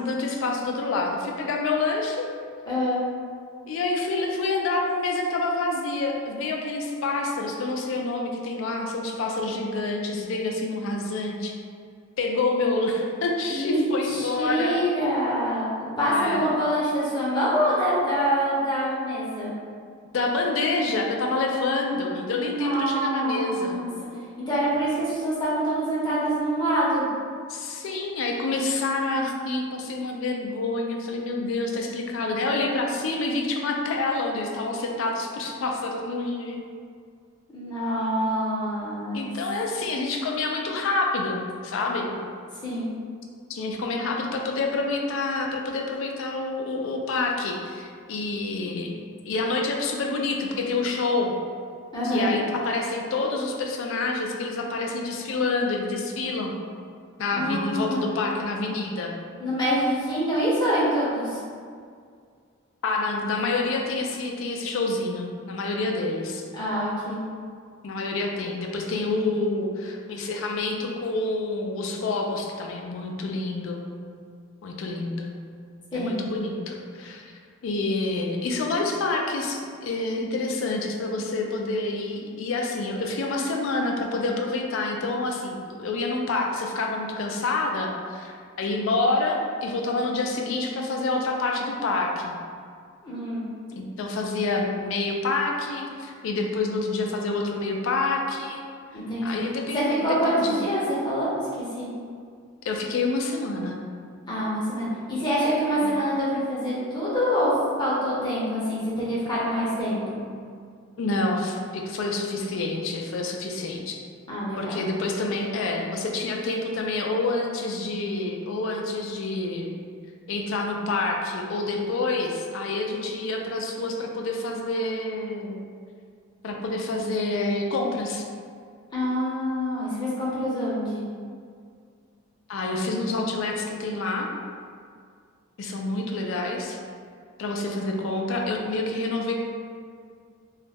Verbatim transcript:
do outro espaço do outro lado. Fui pegar meu lanche uh, e aí fui, fui andar para a mesa que estava vazia. Veio aqueles pássaros, que eu não sei o nome que tem lá, são os pássaros gigantes, veio assim no rasante, pegou o meu lanche e foi embora. Mentira! O pássaro roubou o lanche da sua mão ou da, da mesa? Da bandeja que eu estava levando, não deu nem tempo de chegar na mesa. Então era por isso que as pessoas estavam todas sentadas num lado? Sim, aí começaram a rir, passei uma vergonha, falei, meu Deus, tá explicado, né? Eu olhei pra cima e vi que tinha uma tela onde eles estavam sentados para os pássaros não rir. Nossa. Então é assim, a gente comia muito rápido, sabe? Sim. Tinha que comer rápido para poder aproveitar, para poder aproveitar o, o, o parque. E, e a noite é super bonita, porque tem um show, uhum. que aí aparecem todos os personagens que eles aparecem desfilando, eles desfilam na avenida, em volta do parque, na avenida. No Magic Kingdom, isso ou em todos? Ah, na, na maioria tem esse, tem esse showzinho, na maioria deles. Ah, ok. Na maioria tem. Depois tem o, o encerramento com os fogos, que também é muito lindo. Muito lindo. Sim. É muito bonito. E, e são vários parques é, interessantes para você poder ir. E assim, eu fiquei uma semana para poder aproveitar. Então, assim, eu ia num parque, você ficava muito cansada, aí ia embora e voltava no dia seguinte para fazer a outra parte do parque. Hum. Então fazia meio parque e depois no outro dia fazia outro meio parque. Entendi. Aí eu Você ficou quantos dias? Você falou? Esqueci. Eu fiquei uma semana. Ah, uma semana. E você acha que uma semana deu pra fazer tudo ou faltou tempo, assim? Você teria ficado mais tempo? Não, foi o suficiente, foi o suficiente. Ah, porque depois também, é, você tinha tempo também ou antes de, ou antes de entrar no parque ou depois, aí a gente ia para as ruas para poder fazer, para poder fazer compras. Ah, você fez compras onde? Ah, eu fiz uns outlets que tem lá, que são muito legais para você fazer compra. Eu meio que renovei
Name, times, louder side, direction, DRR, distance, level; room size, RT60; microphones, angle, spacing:
voice 1, 0.0-2.3 3.7-11.5 12.2-14.8 16.0-16.5 20.1-23.8 27.5-36.6 39.1-42.1 43.5-49.0 49.3-51.3 52.0-56.5 57.2-59.1 62.8-66.4 67.8-73.8 74.6-75.3 75.9-77.3 77.6-92.3 93.7-98.6 99.2-100.6 102.6-103.8 105.8-105.9 111.0-114.0 114.6-119.7 120.3-125.6 126.4-128.2 132.5-134.3 135.6-136.8 137.4-139.3, left 3 dB, 65° left, 1 dB, 0.3 m, -27 dB
voice 2, 2.7-3.0 13.5-19.5 22.4-23.9 24.5-27.0 37.5-39.3 42.6-42.9 51.9-52.3 57.4-58.0 59.4-61.4 66.5-67.2 75.9-76.1 93.0-93.4 98.9-99.4 99.7-101.4 101.8-101.9 104.3-107.5 107.8-110.2 114.3-114.8 128.9-131.0, equal, 20° left, -8 dB, 0.6 m, -25 dB
2.3 x 2.0 x 3.3 m, 2.1 s
head